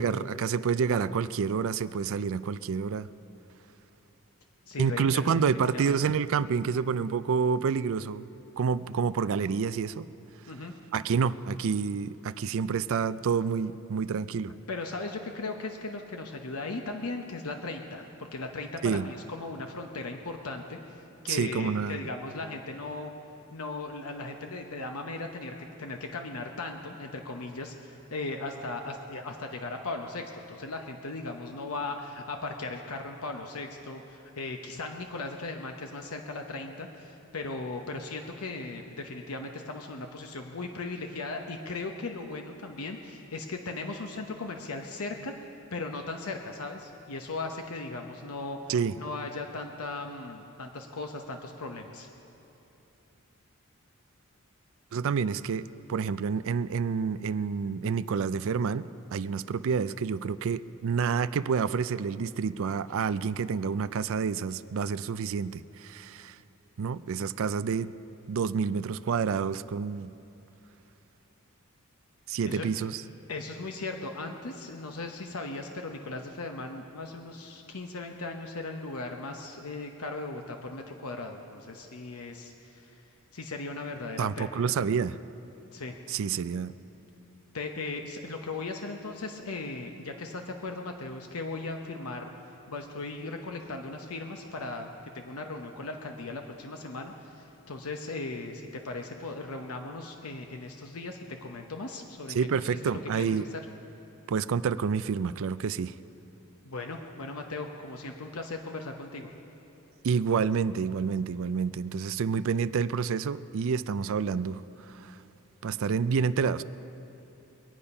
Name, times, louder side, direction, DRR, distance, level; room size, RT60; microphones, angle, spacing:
voice 1, 0.0-3.1 4.8-8.3 8.6-10.1 10.9-14.5 18.8-19.1 21.3-22.1 48.7-48.9 54.9-66.3 66.8-67.9 68.3-70.1 72.3-72.9 84.2-85.2 86.1-86.7 102.3-103.4 104.3-105.9 110.0-114.6 115.6-116.6, right 6 dB, 65° right, 15 dB, 0.4 m, -28 dB
voice 2, 4.7-5.2 5.5-6.1 10.5-10.7 14.7-23.1 23.5-45.3 45.7-52.1 72.4-72.7 73.3-82.9 83.3-84.7 85.7-86.0 87.5-92.3 92.7-94.9 95.1-103.5 106.6-109.3, left 3 dB, 80° left, 4 dB, 0.9 m, -38 dB
23.5 x 8.6 x 5.4 m, 2.9 s
head